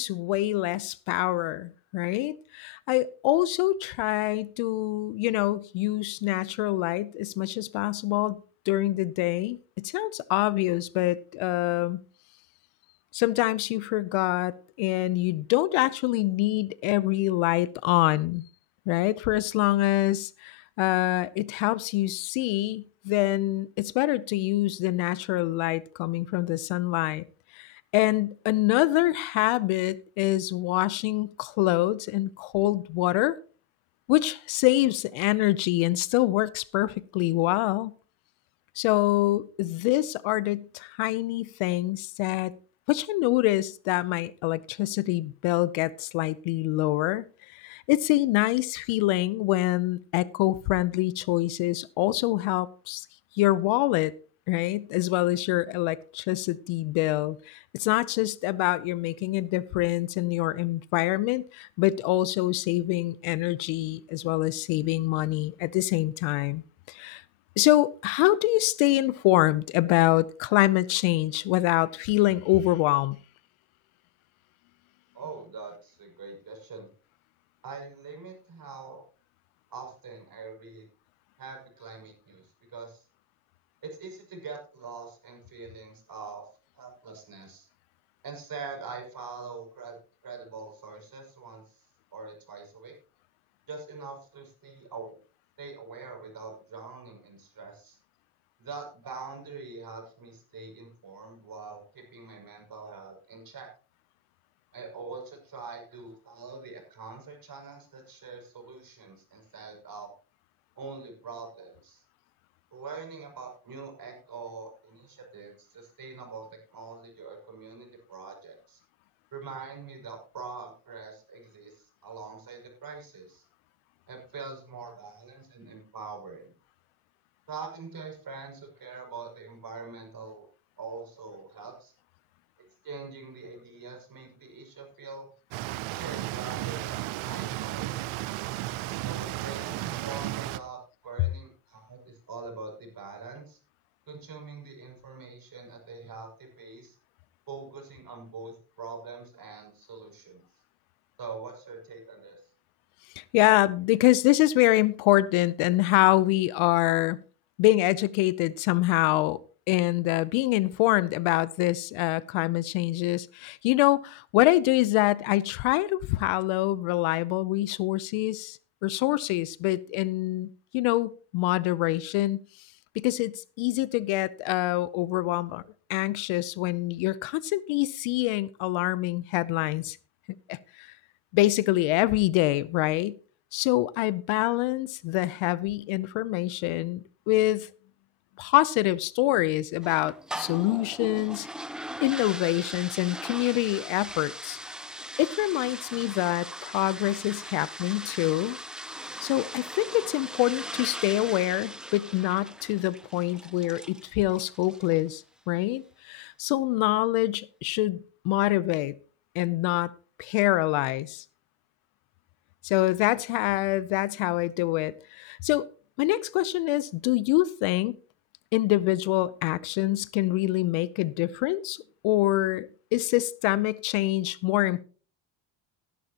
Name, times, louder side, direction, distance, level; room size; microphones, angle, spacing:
voice 1, 0.0-8.4 8.7-12.0 13.1-18.4 18.9-27.2 27.5-33.3 34.1-37.9 38.8-42.5 42.9-47.2 47.5-53.1 53.3-54.1 54.5-67.2 67.6-73.2 153.2-157.2 157.6-159.4 159.7-172.4 173.0-175.6 175.9-180.0 180.5-180.9 181.3-183.2 183.5-187.7 188.4-191.5 192.0-194.6 195.2-198.6 199.2-208.9 209.3-209.9 210.2-211.2 212.6-215.7 216.0-218.0 218.5-221.8 222.0-224.8, left 17 dB, 80° left, 0.8 m, -25 dB
voice 2, 75.1-76.9 77.6-79.0 79.7-80.9 81.4-83.1 83.8-86.5 86.7-87.7 88.2-90.0 90.2-91.9 92.1-92.9 93.7-95.2 95.6-98.0 98.6-103.7 104.7-110.1 110.8-112.0 112.7-118.8 119.3-123.4 124.1-126.5 127.5-130.5 130.8-131.9 132.6-135.3 135.8-138.2 139.0-143.6 144.1-147.0 147.5-150.4 151.2-152.4, right 4 dB, 45° right, 6.3 m, -43 dB
sound 1, 135.5-140.6, right 15 dB, 75° right, 0.9 m, -34 dB
sound 2, 189.8-205.1, right 1 dB, ahead, 0.5 m, -40 dB
16.0 x 11.5 x 2.9 m
supercardioid pair, 80°, 48 cm